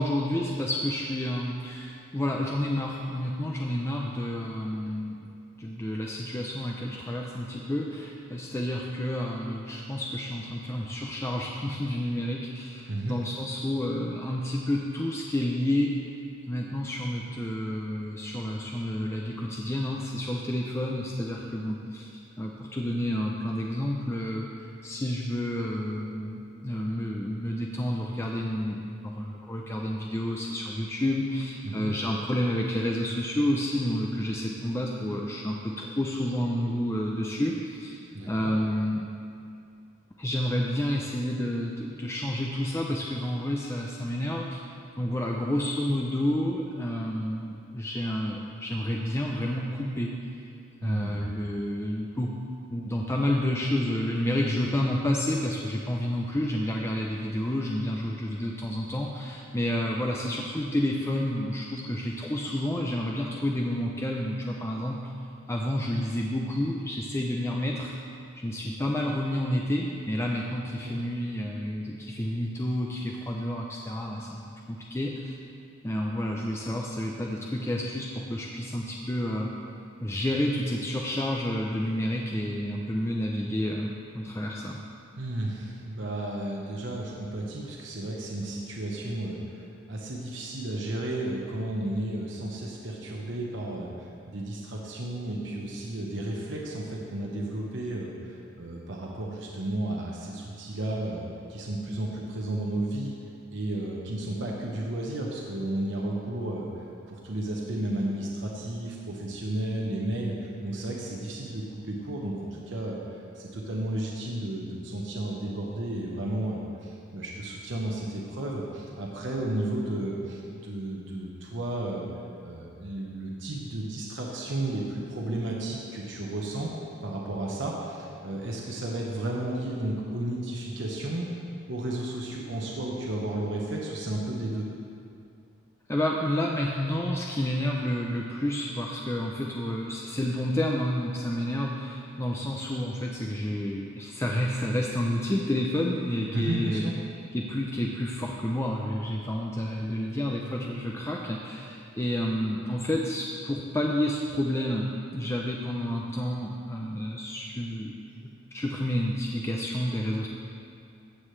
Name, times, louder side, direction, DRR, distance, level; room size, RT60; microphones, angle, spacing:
voice 1, 0.0-5.2 5.6-15.9 16.5-22.1 22.4-24.5 24.8-38.0 38.3-39.1 40.2-44.6 45.0-50.1 50.8-52.3 52.7-65.1 65.5-67.9 68.4-74.4 74.7-75.3 75.8-79.5 80.0-84.8 135.9-146.9 147.3-158.0 158.5-160.3, left 1 dB, 15° left, -1 dB, 0.5 m, -30 dB
voice 2, 38.1-38.5 50.8-51.3 70.8-71.0 85.2-89.4 89.9-93.9 94.3-103.1 103.5-106.7 107.1-113.0 113.4-122.0 122.4-126.7 127.0-131.3 131.7-134.7 146.3-146.9, right 1 dB, 70° right, -2 dB, 1.1 m, -33 dB
14.5 x 8.3 x 3.3 m, 2.4 s
head